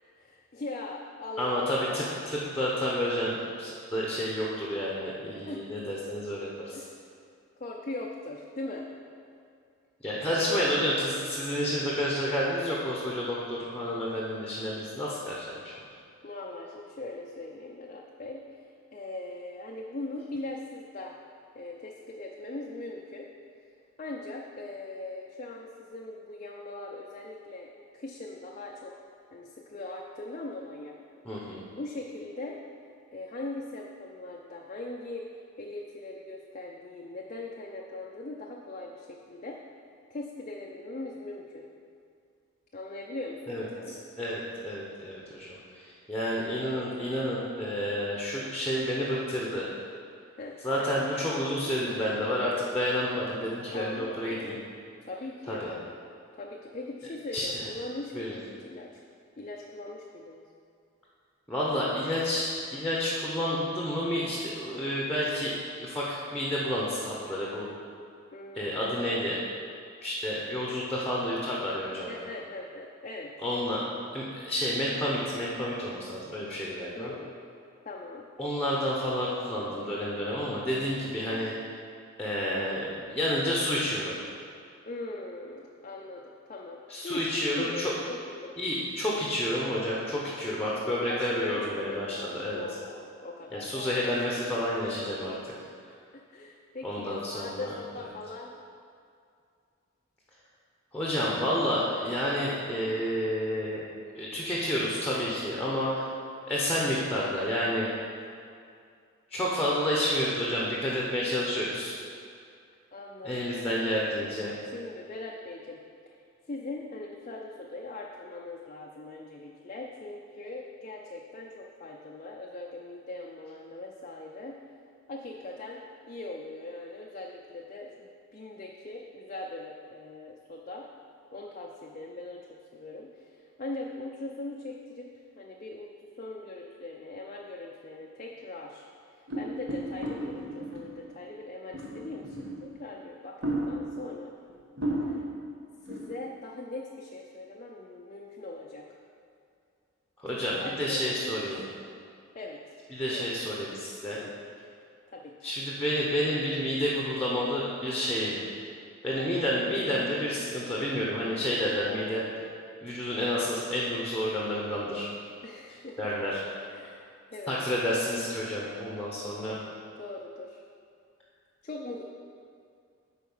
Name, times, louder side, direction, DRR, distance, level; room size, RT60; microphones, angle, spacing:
voice 1, 0.2-2.2 5.5-5.6 6.7-6.9 7.6-8.9 10.4-11.0 16.2-21.1 21.5-23.3 23.6-27.7 27.9-28.9 29.3-31.0 31.7-32.6 33.1-35.2 35.6-39.6 40.1-41.6 42.7-44.0 50.4-50.9 53.7-54.6 55.0-55.8 56.3-59.0 59.4-60.4 68.3-69.2 72.1-73.3 77.0-77.4 77.8-78.3 80.7-80.8 81.1-81.3 84.9-86.8 87.0-88.6 90.9-94.7 95.6-95.7 96.1-98.5 112.9-113.9 114.6-115.8 116.1-116.2 116.5-124.6 125.1-130.9 131.3-132.5 132.7-138.9 139.1-144.4 145.0-145.3 145.9-149.0 150.3-151.4 152.3-152.8 153.1-153.2 154.1-154.3 155.1-155.5 159.1-159.6 161.9-162.4 165.4-166.3 166.7-167.6 170.0-170.6 171.6-172.0, left 2 dB, 35° left, -1 dB, 0.5 m, -41 dB
voice 2, 1.4-6.8 10.0-15.7 31.2-31.6 43.5-49.7 50.6-54.6 55.5-55.7 57.3-57.7 58.1-58.3 61.5-67.7 68.5-69.4 70.0-72.1 73.4-73.8 74.1-77.1 78.4-81.5 82.2-84.1 86.9-87.9 88.6-92.6 93.5-95.5 96.8-98.1 100.9-103.8 104.1-106.1 106.5-107.9 109.3-112.0 113.2-114.6 150.2-151.6 152.9-154.2 155.4-158.4 159.0-162.2 162.8-165.1 166.0-166.4 167.5-169.6, equal, 5° left, -5 dB, 0.8 m, -30 dB
sound 1, 139.3-141.1 141.7-142.8 143.4-144.1 144.5-144.6 144.8-145.4 145.8-146.1, right 1 dB, 55° right, 1.1 m, -34 dB
9.2 x 4.4 x 5.5 m, 2.3 s
head